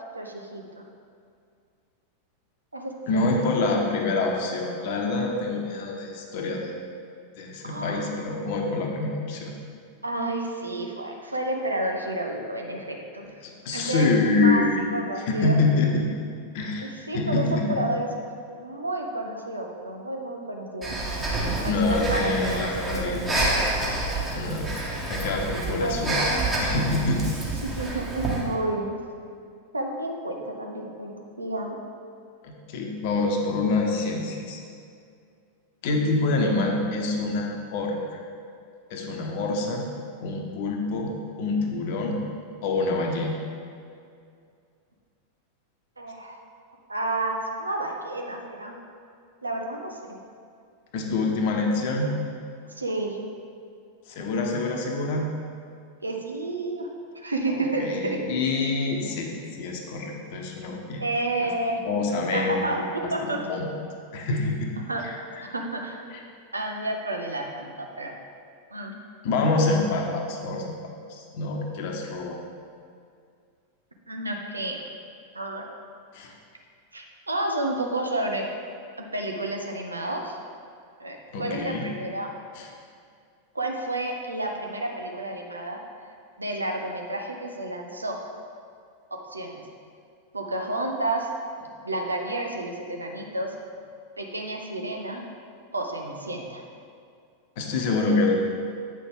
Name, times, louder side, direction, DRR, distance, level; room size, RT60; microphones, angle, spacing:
voice 1, 0.1-0.8 2.7-3.4 7.6-8.2 10.0-13.4 13.7-14.6 14.9-15.6 16.8-18.1 18.6-21.0 21.5-23.2 25.7-26.1 27.6-29.0 29.7-31.8 46.0-46.4 46.9-48.7 49.4-50.2 52.7-53.2 56.0-56.9 57.1-58.2 61.0-61.8 62.3-62.8 63.1-63.4 64.9-66.0 66.5-68.1 68.7-68.9 74.1-74.8 75.3-75.6 76.9-78.5 79.0-80.4 81.0-82.3 83.5-85.8 86.4-88.3 89.1-89.6 90.3-91.3 91.8-93.5 94.2-95.2 95.7-96.6, right 2 dB, 80° right, 2 dB, 0.8 m, -31 dB
voice 2, 3.1-6.7 7.4-9.5 13.4-14.8 15.2-16.1 16.5-16.9 17.1-17.8 21.6-23.4 24.3-24.7 25.1-26.2 26.6-27.3 32.4-34.6 35.8-38.2 38.9-39.9 40.2-41.1 41.4-42.2 42.6-43.3 50.9-52.2 54.1-55.3 57.5-59.3 59.6-61.0 61.4-61.5 61.8-63.1 63.5-63.7 64.1-64.7 65.0-65.4 66.1-66.2 69.2-70.7 71.1-72.4 76.1-76.3 81.3-81.9 82.5-82.7 97.6-98.3, left 3 dB, 50° left, 1 dB, 1.0 m, -26 dB
Breathing, 20.8-28.5, right 2 dB, 15° right, 1.6 m, -28 dB
8.4 x 6.1 x 3.6 m, 2.3 s
figure-of-eight pair, 90°, 0 cm